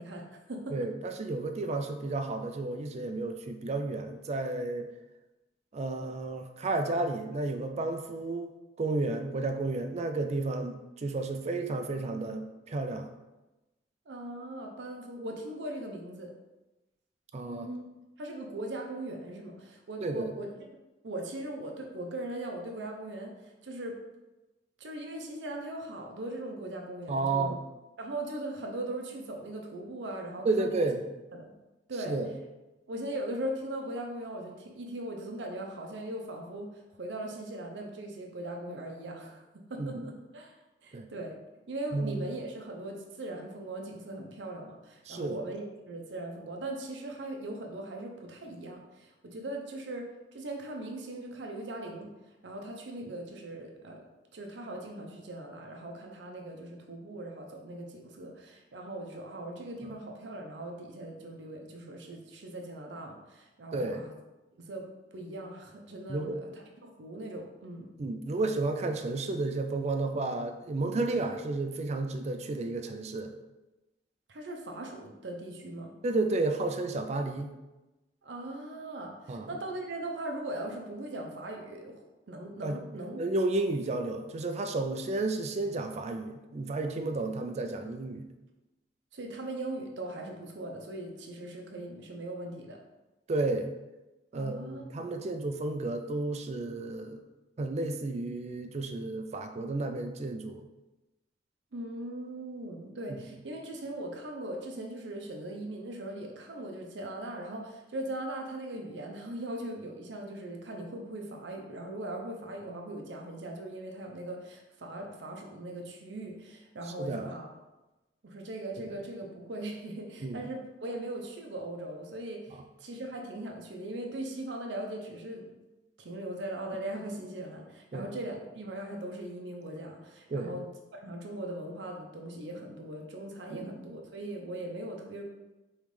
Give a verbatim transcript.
看。对，但是有个地方是比较好的，就我一直也没有去，比较远，在呃卡尔加里那有个班夫公园，国家公园，那个地方据说是非常非常的漂亮啊，班夫，我听过这个名字。啊。嗯，它是个国家公园是吗？我对的。我我我其实我对我个人来讲，我对国家公园就是就是因为新西兰它有好多这种国家公园，就哦，然后就是很多都是去走那个徒步啊，然后对对看那个景对，色的。对，是。我现在有的时候听到国家公园，我就听一听，我就总感觉好像又仿佛回到了新西兰的这些国家公园儿一样。嗯，对。对，因为你们嗯，也是很多自然风光景色很漂亮嘛，然后我们也是的。是自然风光，但其实还有很多还是不太一样。我觉得就是之前看明星，就看刘嘉玲，然后她去那个就是呃，就是她好像经常去加拿大，然后看她那个就是徒步，然后走那个景色，然后我就说啊，我说这个地方好漂亮，然后底下就留言就说是是在加拿大嘛，然后我说啊，对。景色不一样，很真的，呃如它是个湖那种，嗯。嗯，如果喜欢看城市的一些风光的话，蒙特利尔是非常值得去的一个城市。它是法属的地区吗？对对对，号称小巴黎。啊，那啊。到那边的话，如果要是不会讲法语，能呃，能能能用英语交流，就是他首先是先讲法语，你法语听不懂，他们再讲英语。所以他们英语都还是不错的，所以其实是可以是没有问题的。对。嗯，他们的建筑风格都是很类似于就是法国的那边建筑。嗯，对，嗯。因为之前我看过，之前就是选择移民的时候也看过，就是加拿大，然后就是加拿大它那个语言，它会要求有一项就是看你会不会法语，然后如果要是会法语的话会有加分项，就是因为它有那个法法属的那个区域，然后是的。我就说啊，我说这个这个这个不会，但是嗯。我也没有去过欧洲，所以啊。其实还挺想去的，因为对西方的了解只是停留在了澳大利亚和新西兰，然后这对两个地方还都是移民国家。然对。后基本上中国的文化的东西也很多，中餐也很多，所以我也没有特别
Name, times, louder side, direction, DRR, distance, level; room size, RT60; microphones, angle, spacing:
voice 1, 0.0-0.7 14.1-16.3 17.5-17.8 18.2-20.5 21.0-24.0 24.8-27.6 28.0-30.9 31.3-31.5 31.9-32.2 32.9-41.4 41.7-54.0 54.3-64.1 64.6-64.9 65.1-67.9 74.3-75.9 78.2-83.2 89.1-92.8 94.3-95.2 101.7-117.5 118.2-125.5 126.0-135.2, right 1 dB, 80° right, 2 dB, 0.6 m, -40 dB
voice 2, 0.7-4.9 5.7-8.5 8.8-13.1 17.3-17.7 20.0-20.3 27.1-27.6 30.5-31.0 32.1-32.3 39.8-40.1 40.9-41.1 41.9-42.3 45.1-45.4 63.7-64.0 66.1-66.4 68.0-73.3 76.0-77.5 79.3-79.5 82.6-82.8 83.1-88.3 93.3-93.7 94.3-97.2 97.6-100.6 117.0-117.3 120.2-120.4 127.9-128.1 130.3-130.5 133.5-133.7, right 2 dB, 40° right, 6 dB, 0.4 m, -32 dB
5.2 x 3.2 x 3.2 m, 1.0 s
head